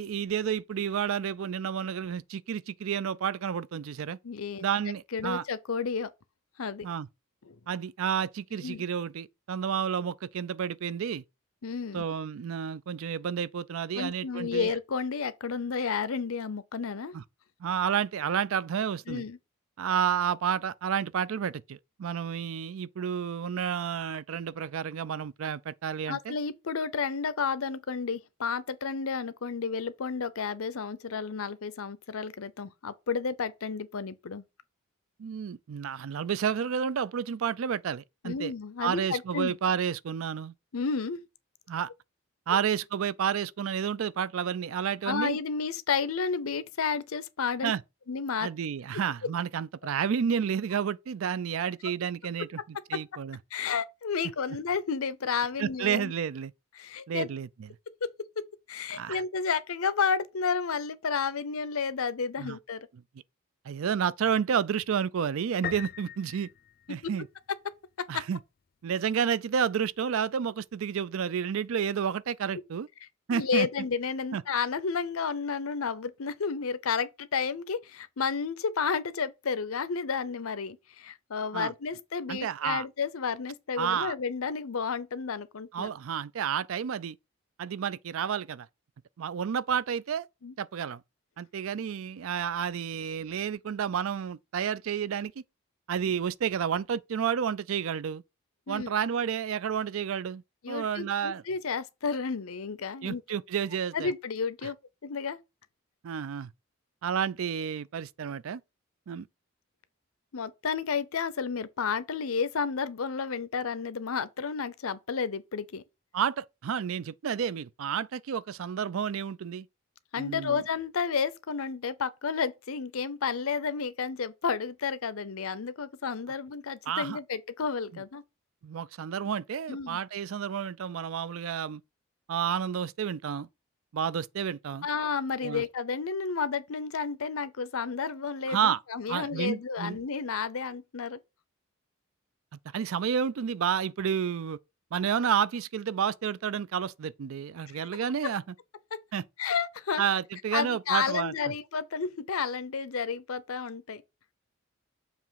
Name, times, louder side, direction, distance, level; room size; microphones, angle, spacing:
voice 1, 0.0-4.2 4.6-5.4 6.8-7.1 7.7-11.2 11.9-14.7 17.1-17.2 17.6-19.2 19.8-26.3 35.2-38.5 38.8-40.5 41.7-41.9 42.5-45.4 47.6-47.8 48.4-53.4 55.6-56.5 57.1-57.5 58.9-59.2 62.4-62.6 63.7-66.5 66.9-67.3 68.1-68.4 68.8-72.9 73.3-73.7 74.3-74.4 81.5-81.7 82.3-82.8 83.8-84.1 85.7-87.2 87.6-88.7 89.2-90.3 90.6-91.0 91.4-95.3 95.9-98.2 98.7-100.4 100.7-101.4 103.0-104.1 106.0-106.5 107.0-108.6 109.1-109.3 116.1-119.7 120.2-120.6 126.9-127.2 128.6-131.8 132.3-133.5 133.9-134.9 135.4-135.6 138.5-138.8 139.1-140.0 142.7-144.6 144.9-148.4 149.1-149.2 150.0-151.5, right 8 dB, 75° right, 0.4 m, -30 dB
voice 2, 4.2-4.6 5.1-6.1 6.6-6.9 7.5-7.6 8.6-8.9 11.6-12.0 13.9-17.1 19.1-19.4 26.1-34.4 38.2-39.5 40.7-41.2 45.0-47.7 48.1-48.5 49.2-49.3 52.9-53.0 53.5-56.1 56.8-57.3 57.9-62.9 66.9-67.1 68.0-68.2 73.3-85.9 90.4-90.5 98.7-98.9 100.6-103.2 103.9-104.8 105.0-105.4 110.3-115.8 120.1-128.2 129.7-130.0 134.8-141.2 147.7-147.8 148.9-149.0 149.4-150.0 150.5-154.0, left 5 dB, 85° left, 0.6 m, -31 dB
Piano, 65.6-67.5, left 9 dB, 45° left, 0.3 m, -40 dB
7.1 x 3.0 x 5.6 m
head